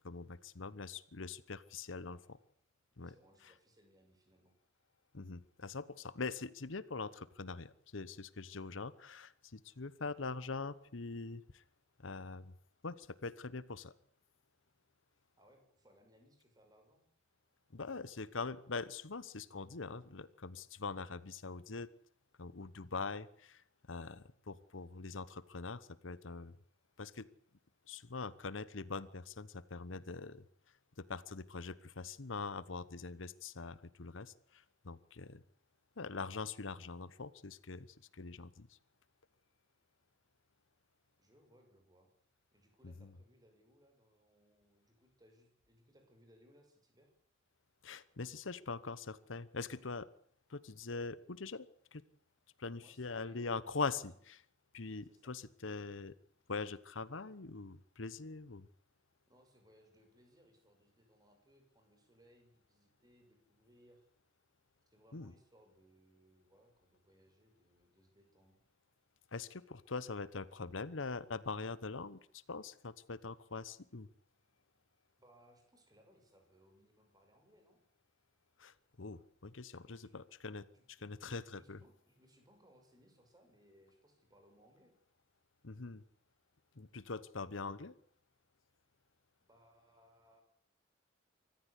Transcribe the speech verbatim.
comme au maximum, la, le superficiel dans le fond. Ouais. C'est vraiment superficiel réalité finalement. Mm-hmm. À cent pour cent. Mais c'est, c'est bien pour l'entrepreneuriat. C'est, c'est ce que je dis aux gens. Si tu veux faire de l'argent, puis... Euh, ouais, ça peut être très bien pour ça. Ah ouais, faut aller à Miami si tu veux faire de l'argent. Ben, c'est quand même... Ben, souvent, c'est ce qu'on dit, hein. Le- comme si tu vas en Arabie Saoudite, comme, ou Dubaï, euh, pour, pour les entrepreneurs, ça peut être un... Parce que souvent, connaître les bonnes personnes, ça permet de, de partir des projets plus facilement, avoir des investisseurs et tout le reste. Donc, euh, ouais, l'argent suit l'argent, dans le fond, c'est ce que, c'est ce que les gens disent. Je vois, je vois. Et du coup, là, t'as Mhm. prévu d'aller où, là, dans... Du coup, t'as juste... Et du coup, t'as prévu d'aller où, là, cet hiver? Mais c'est ça, je suis pas encore certain. Est-ce que toi, toi, tu disais, où déjà que tu Moi, planifiais c'est... aller en Croatie? Puis, toi, c'était voyage de travail ou plaisir ou... Non, c'est voyage de plaisir, histoire de se détendre un peu, prendre le soleil, visiter, découvrir. C'est vraiment Hmm. histoire de... Voilà, quoi, de voyager, de, de se détendre. Est-ce que pour toi, ça va être un problème, la, la barrière de langue, tu penses, quand tu vas être en Croatie ou... Bah, je pense que là-bas, ils savent euh, au minimum parler anglais, non? Oh, bonne question, je sais pas, je connais, Je, je connais très je très me suis peu. pas, je me suis pas encore renseigné sur ça, mais je pense qu'ils parlent au moins anglais. Mhm. Puis toi, tu parles bien anglais? Bah,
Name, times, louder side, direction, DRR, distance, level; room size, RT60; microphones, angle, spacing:
voice 1, 0.0-2.2 3.0-3.1 5.1-11.6 12.0-12.5 12.8-13.9 17.7-21.9 22.4-26.5 27.0-27.3 27.9-30.4 31.1-35.4 36.0-37.9 38.1-38.8 42.8-43.1 47.8-50.1 50.5-52.0 52.6-54.1 54.7-56.1 56.5-58.7 65.1-65.3 69.3-74.1 78.6-80.7 81.0-81.8 85.6-86.0 86.8-87.9, left 4 dB, 85° left, 17 dB, 1.1 m, -43 dB
voice 2, 3.0-4.5 15.4-17.0 41.2-42.1 42.5-47.1 52.8-53.8 55.0-55.3 59.3-64.1 64.9-68.6 75.2-77.8 79.8-80.2 80.7-84.9 89.5-90.4, equal, 20° right, 4 dB, 6.3 m, -67 dB
24.5 x 14.5 x 8.3 m, 0.63 s
head